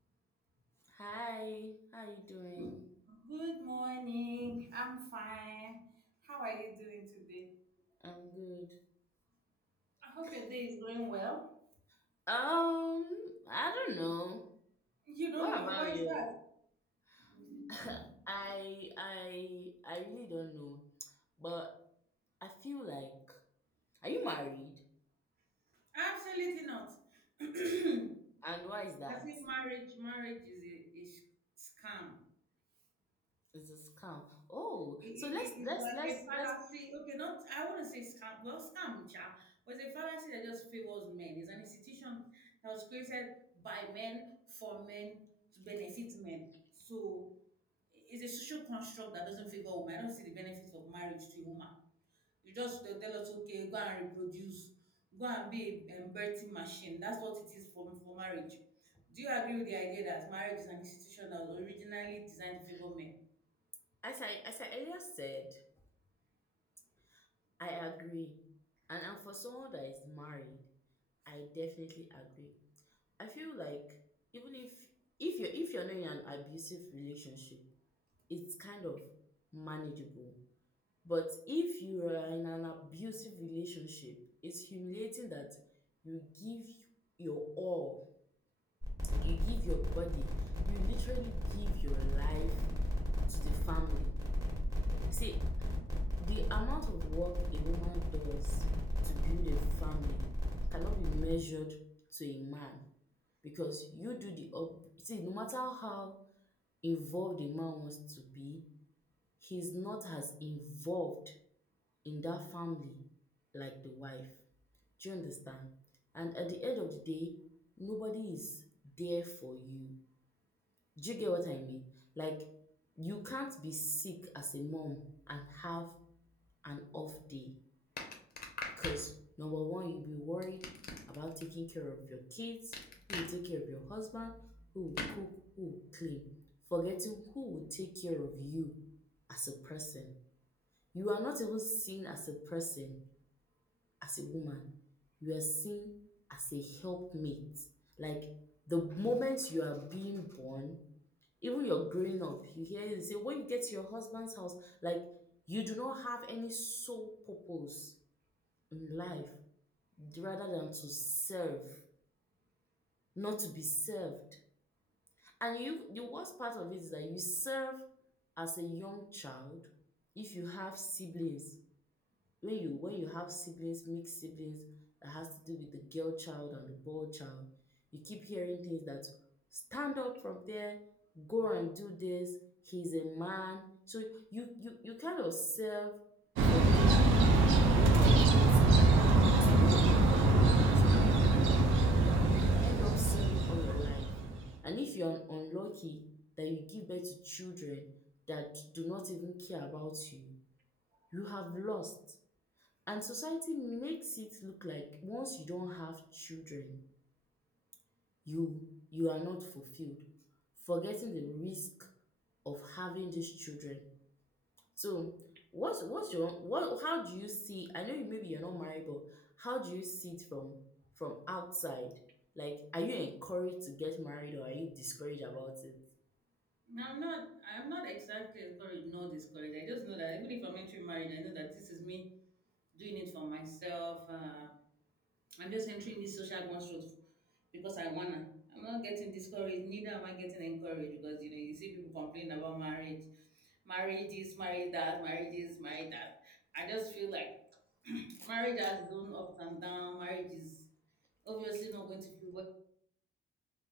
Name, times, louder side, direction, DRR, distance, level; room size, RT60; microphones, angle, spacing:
voice 1, 0.9-2.8 8.0-8.7 10.2-10.4 12.3-14.4 15.4-16.2 17.1-17.3 17.7-21.1 21.4-21.7 22.4-23.4 24.0-24.7 28.4-29.2 33.5-36.5 62.7-62.8 64.0-65.6 67.1-67.2 67.6-68.4 68.9-70.6 71.3-72.6 73.2-73.8 74.3-74.9 75.2-77.6 78.3-79.1 79.5-80.3 81.0-84.1 84.4-85.5 86.0-86.8 87.2-88.0 89.2-92.7 93.3-94.1 94.9-95.4 96.2-98.7 99.0-100.2 100.7-101.8 102.1-102.8 103.4-106.2 106.8-108.6 109.4-111.4 112.0-113.0 113.5-114.3 115.0-115.7 116.1-117.3 117.8-118.6 119.0-119.9 121.0-121.8 122.2-122.4 123.0-125.0 125.3-125.9 126.6-127.5 128.8-130.6 131.1-132.8 133.1-134.3 134.7-135.3 135.6-136.2 136.7-138.7 139.3-140.1 140.9-143.0 144.0-144.6 145.2-145.9 146.3-147.7 148.0-148.3 148.7-150.8 151.4-155.0 155.5-157.9 158.7-159.3 160.0-161.8 163.2-164.2 165.2-167.8 168.4-169.6 170.2-171.5 172.4-174.6 175.0-177.4 177.9-179.1 179.5-180.8 181.2-182.4 182.6-186.0 186.4-186.9 187.7-188.9 189.4-190.5 190.7-191.5 191.9-194.1 194.6-196.1 196.4-197.9 198.3-200.3 201.1-202.2 202.9-206.8 208.3-208.7 208.9-210.0 210.6-211.9 212.5-213.8 214.8-215.1 215.5-220.6 221.0-221.9 222.4-225.8 248.6-248.7, left 1 dB, 15° left, 2 dB, 0.3 m, -41 dB
voice 2, 3.1-5.9 6.2-7.4 10.0-11.5 15.1-16.3 17.3-18.1 25.9-28.1 29.1-31.2 31.6-32.2 35.0-44.2 44.5-45.2 45.5-46.4 46.8-47.3 47.9-51.7 52.4-54.7 55.1-58.5 59.1-63.1 226.7-232.0 232.7-234.5 235.3-236.9 237.5-247.3 247.8-250.6 251.3-252.4, right 2 dB, 50° right, 1 dB, 0.8 m, -43 dB
sound 1, 88.8-101.3, left 1 dB, 15° right, 1.0 m, -34 dB
sound 2, 128.0-129.0 130.4-131.4 132.7-133.3 135.0-135.2, left 3 dB, 50° left, 0.6 m, -41 dB
sound 3, 186.4-194.5, right 2 dB, 80° right, 0.5 m, -25 dB
2.1 x 2.1 x 3.7 m, 0.65 s
cardioid pair, 90°, 20 cm